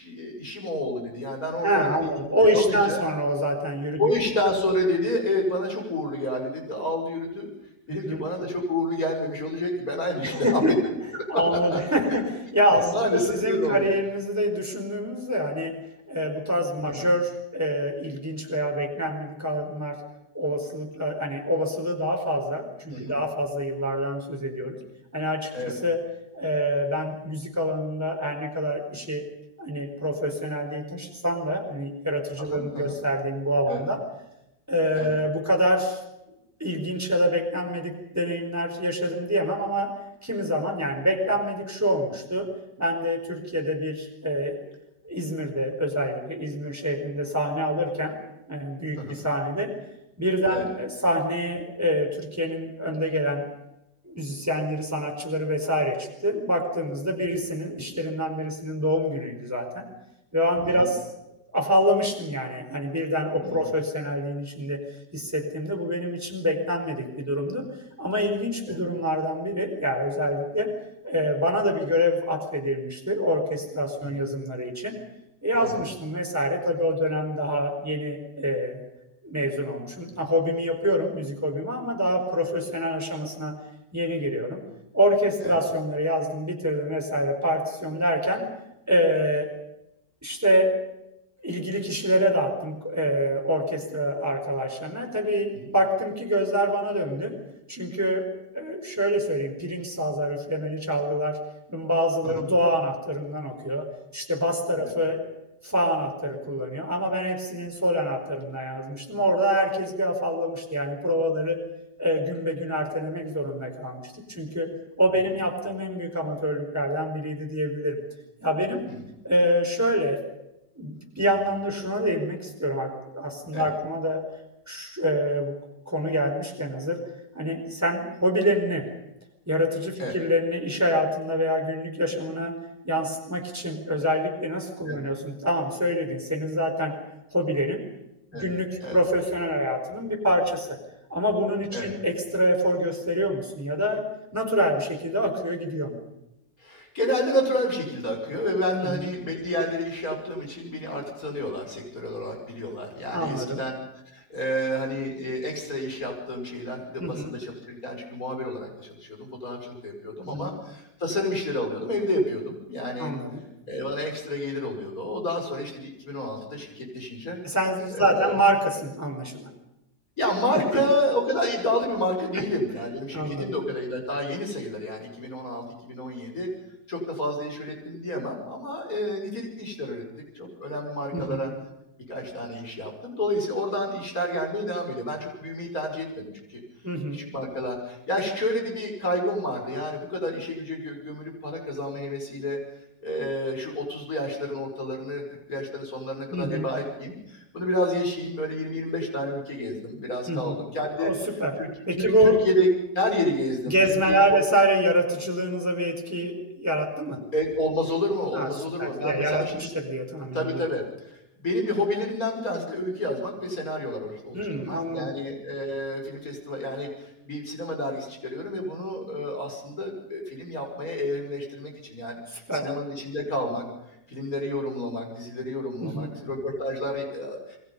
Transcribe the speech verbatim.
İii, işim o oldu dedi. Yani ben He, oradan anladım. O eğitimleri işten alınca sonra o zaten yürüdü o gitti. işten sonra dedi, evet, bana çok uğurlu geldi dedi. Aldı yürüdü. Hı Dedim ki hı. bana da çok uğurlu gelmemiş olacak ki ben aynı işi devam edeyim. Anladım. Ya, aslında Maalesef sizin öyle oldu. kariyerinizi de düşündüğümüzde, hani, eee, bu tarz majör, eee, ilginç veya beklenmedik kararlar olasılıkla hani, olasılığı daha fazla. Hı Çünkü daha hı. fazla yıllardan söz ediyoruz. Hani, açıkçası, Evet. eee, ben müzik alanında her ne kadar işi, hani, profesyonelliğe taşısam da, hani, Hı hı. yaratıcılığımı Hı hı. gösterdiğim bu Evet. alanda, Evet. eee, bu kadar ilginç ya da beklenmedik deneyimler yaşadım diyemem ama kimi zaman, yani, beklenmedik şu olmuştu: Ben de Türkiye'de bir, eee, İzmir'de özellikle İzmir şehrinde sahne alırken, hani, Hı büyük bir hı. sahnede birden, eee, Evet. sahneye, eee, Türkiye'nin önde gelen müzisyenleri, sanatçıları vs. çıktı. Baktığımızda birisinin, işlerinden birisinin doğum günüydü zaten ve o an Hı hı. biraz afallamıştım, yani. Hani, birden o Hı hı. profesyonelliğin içinde hissettiğimde bu benim için beklenmedik bir durumdu ama ilginç bir Evet. durumlardan biri, yani, özellikle, eee, bana da bir görev atfedilmişti Hı orkestrasyon hı. yazımları için. Evet. Yazmıştım vs. Tabii o dönem daha yeni, eee, mezun olmuşum. Ha, hobimi yapıyorum, müzik hobimi ama daha profesyonel aşamasına yeni giriyorum. Evet. Orkestrasyonları yazdım, bitirdim vs. partisyon derken, eee, işte, ilgili kişilere dağıttım, k eee, orkestra arkadaşlarına. Tabii, Hı hı. baktım ki gözler bana döndü. Çünkü, eee, şöyle söyleyeyim, pirinç sazlar, üflemeli çalgıların Hı bazıları hı. do anahtarından okuyor. İşte, bas Evet. tarafı fa anahtarı kullanıyor ama ben hepsini sol anahtarından yazmıştım. Orada herkes bir afallamıştı. Yani, provaları, eee, günbegün ertelemek zorunda kalmıştık. Çünkü o benim yaptığım en büyük amatörlüklerden biriydi diyebilirim. Ya, benim, Hı hı. eee, şöyle, bir yandan da şuna değinmek istiyorum. Ak aslında Evet. aklıma da ş eee, bu konu gelmişken hazır, hani, sen hobilerini, yaratıcı Evet. fikirlerini iş hayatında veya günlük yaşamına yansıtmak için özellikle nasıl Evet. kullanıyorsun? Tamam, söyledin, senin zaten hobilerin Evet. günlük Evet. profesyonel hayatının bir parçası ama bunun için Evet. ekstra efor gösteriyor musun ya da natural bir şekilde akıyor gidiyor mu? Genelde natural bir şekilde akıyor ve ben Hı de, hı. hani, belli yerlere iş yaptığım için beni artık tanıyorlar, sektörel olarak biliyorlar. Yani, Anladım. eskiden, eee, hani, eee, ekstra iş yaptığım şeyler, bir Hı de hı. basında çalışırken çünkü muhabir olarak da çalışıyordum, fotoğrafçılık da yapıyordum Hı ama hı. tasarım işleri alıyordum, evde yapıyordum. Yani, Anladım. eee, bana ekstra gelir oluyordu o. Daha sonra, işte, bir iki bin on altıda şirketleşince, E, sen z zaten eee markasın anlaşılan. Ya, marka, o kadar iddialı bir marka değilim. Yani, benim şirketim de o Anladım. kadar iddia daha yeni sayılır, yani, iki bin on altı iki bin on yedi çok da fazla iş ürettim diyemem ama, eee, nitelikli işler ürettik. Çok önemli Hı hı. markalara birkaç tane iş yaptım. Dolayısıyla oradan işler gelmeye devam ediyor. Ben çok büyümeyi tercih etmedim çünkü Hı hı. küçük markalar Ya, şöyle de bir kaygım vardı, yani, bu kadar işe güce gö gömülüp para kazanma hevesiyle, eee, şu otuzlu yaşların ortalarını, kırklı yaşların sonlarına Hı kadar hı. heba etmeyeyim. Bunu biraz yaşayayım. Böyle yirmi yirmi beş tane ülke gezdim, biraz Hı hı. kaldım. Kendi O, süper. Türk Peki Tür bu Türkiye'de her yeri gezdim. Türkiye'nin gezmeler o vs. yaratıcılığınıza bir etki yarattı mı? Evet, olmaz olur mu? Ha, Olmaz olur süper. mu? Ya, Ben mesela şimdi yaratmıştır diye tahmin Tabii, ediyorum. tabii. Benim bir hobilerimden bir tanesi de öykü yazmak ve senaryolar oluş Hımm, oluşturmak. anladım. Yani, eee, film festival yani, bir sinema dergisi çıkarıyorum ve bunu, ııı, aslında, eee, film yapmaya evrimleştirmek için, yani, Süper. sinemanın içinde kalmak, filmleri yorumlamak, dizileri Hı hı. yorumlamak, röportajlar, eee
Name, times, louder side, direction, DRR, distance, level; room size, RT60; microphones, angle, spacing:
voice 1, 0.0-2.0 2.5-3.0 4.0-7.5 7.9-10.6 11.3-12.2 12.8-13.9 16.8-17.0 22.9-23.1 25.5-25.8 32.4-33.0 33.7-33.8 35.0-35.1 49.0-49.2 50.5-50.6 60.7-60.9 63.4-63.7 68.7-68.8 74.0-74.2 75.6-75.8 85.4-85.6 95.5-95.7 102.2-102.4 104.8-104.9 118.9-119.1 123.5-123.7 130.0-130.2 134.9-135.0 138.3-138.5 138.8-139.0 141.7-141.9 146.6-153.8 154.1-163.1 163.7-167.4 167.9-168.4 170.2-176.5 176.9-180.0 180.3-181.5 182.1-186.6 187.1-192.6 193.0-195.2 195.5-201.1 201.6-201.7 202.0-204.4 207.3-209.7 210.1-223.6 224.1-227.6, left 1 dB, 55° left, 2 dB, 6.4 m, -29 dB
voice 2, 1.6-4.0 8.0-8.2 10.2-10.7 11.3-15.7 16.1-20.0 20.3-24.8 25.1-26.0 26.3-29.2 29.6-34.0 34.7-36.0 36.6-39.9 40.2-42.5 42.8-44.6 45.0-48.1 48.5-49.7 50.2-53.4 54.0-59.8 60.3-61.0 61.5-64.8 65.1-67.7 68.0-70.7 71.0-75.0 75.4-78.8 79.2-83.5 83.9-84.6 84.9-88.4 88.9-89.5 90.2-90.7 91.4-97.4 97.7-98.3 98.5-101.4 101.7-103.9 104.1-105.2 105.6-111.6 112.0-114.7 115.0-118.0 118.4-118.9 119.2-120.3 120.8-124.2 124.7-125.5 125.9-127.0 127.3-128.9 129.5-132.5 132.8-137.0 137.3-137.8 138.3-140.8 141.1-144.0 144.3-146.0 148.7-149.1 153.1-153.6 157.0-157.3 160.2-160.5 163.0-163.5 167.4-169.5 170.7-170.8 172.3-172.4 173.1-173.5 181.1-181.5 186.8-187.2 196.3-196.6 200.3-200.5 201.0-201.6 201.9-202.4 203.7-207.2 208.3-208.5 208.8-210.6 214.3-215.2 222.5-222.7 225.8-226.1, equal, 10° right, 2 dB, 4.6 m, -26 dB
27.5 x 23.0 x 5.5 m, 0.87 s
omnidirectional pair, 1.8 m